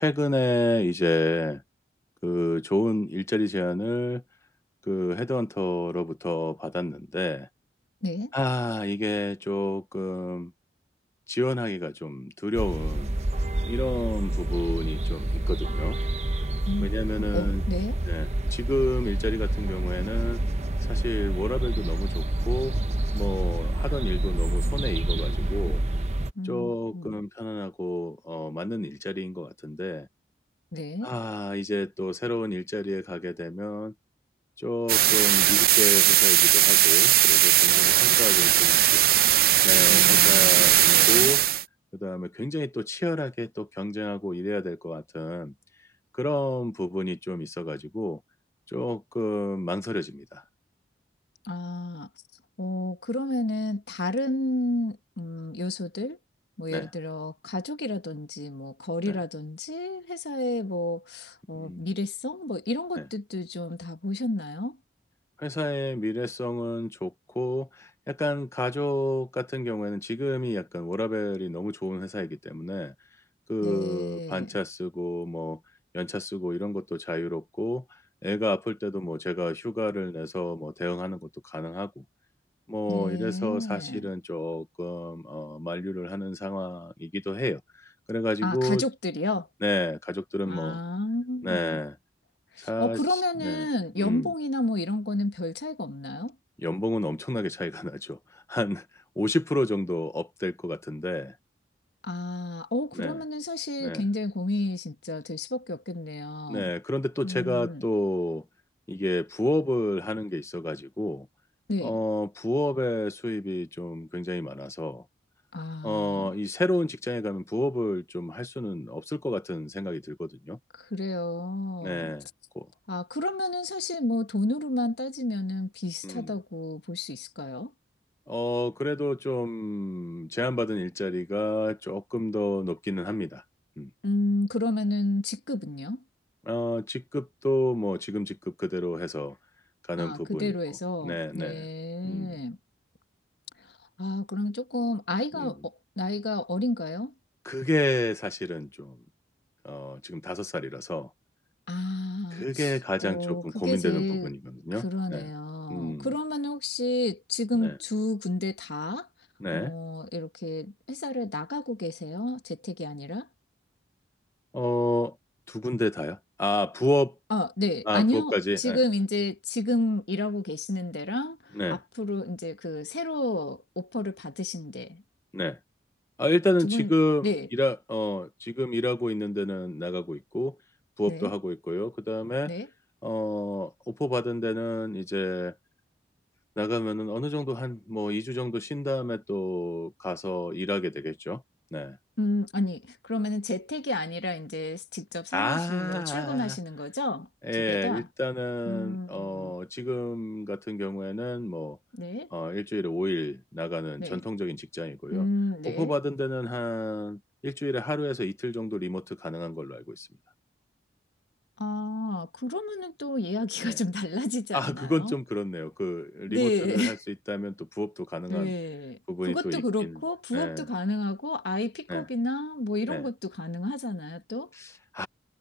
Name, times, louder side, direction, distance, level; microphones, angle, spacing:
voice 1, 0.0-1.6 2.2-4.2 4.8-7.5 8.3-10.5 11.3-13.1 13.6-16.0 16.8-17.6 18.1-20.4 20.8-22.8 23.1-25.8 26.4-30.1 31.0-33.9 34.6-39.0 39.6-41.4 41.9-45.5 45.8-45.9 46.1-48.2 48.7-50.4 56.7-56.9 59.1-59.2 61.5-61.9 63.0-63.1 65.4-72.9 73.5-75.6 75.9-82.0 82.7-88.8 89.6-90.8 91.4-92.0 92.6-93.7 94.0-94.3 96.6-101.4 102.9-103.2 103.8-104.0 106.5-108.4 108.9-111.3 111.8-115.0 115.8-120.6 121.8-122.3 122.5-122.7 126.0-126.3 128.3-133.4 133.8-133.9 136.5-139.4 139.9-140.5 141.0-141.7 142.0-142.4 145.4-145.5 147.4-149.0 149.6-151.1 152.3-154.4 154.7-154.8 155.1-155.3 155.7-156.1 157.6-157.8 159.4-159.7 164.5-165.2 165.5-167.1 167.9-168.8 171.5-171.8 175.3-175.6 176.2-180.6 181.0-182.5 183.0-185.5 186.6-191.4 191.7-192.0 195.3-196.6 197.4-201.8 202.3-205.3 205.7-210.1 213.6-213.8 214.5-218.5 219.1-220.0 220.3-220.7 221.9-222.1 222.9-223.1 224.5-225.1, left 1 dB, 15° left, 0.5 m, -30 dB
voice 2, 8.0-8.3 16.7-16.9 17.2-18.0 26.3-27.2 30.7-31.1 39.9-41.3 51.4-52.1 52.6-56.2 56.6-64.8 73.6-74.5 82.9-84.1 88.4-89.5 90.5-91.8 92.5-96.3 102.0-106.7 107.2-107.8 111.7-111.9 115.5-116.4 120.7-122.1 122.9-127.7 134.0-136.0 140.0-142.6 143.6-143.7 144.0-147.1 151.7-152.7 153.0-154.3 154.8-159.1 159.5-163.3 167.3-175.0 176.6-176.9 177.2-177.5 181.1-181.3 182.5-182.7 192.2-197.3 197.7-198.1 198.7-199.5 201.9-202.3 204.0-204.2 205.1-205.9 211.6-215.2 216.3-217.0 218.3-224.5, left 2 dB, 70° left, 1.4 m, -31 dB
Train arriving Pitlochry, 12.5-26.3, right 1 dB, 40° right, 0.9 m, -27 dB
sound 1, 34.9-41.6, right 14 dB, 55° right, 0.5 m, -18 dB
head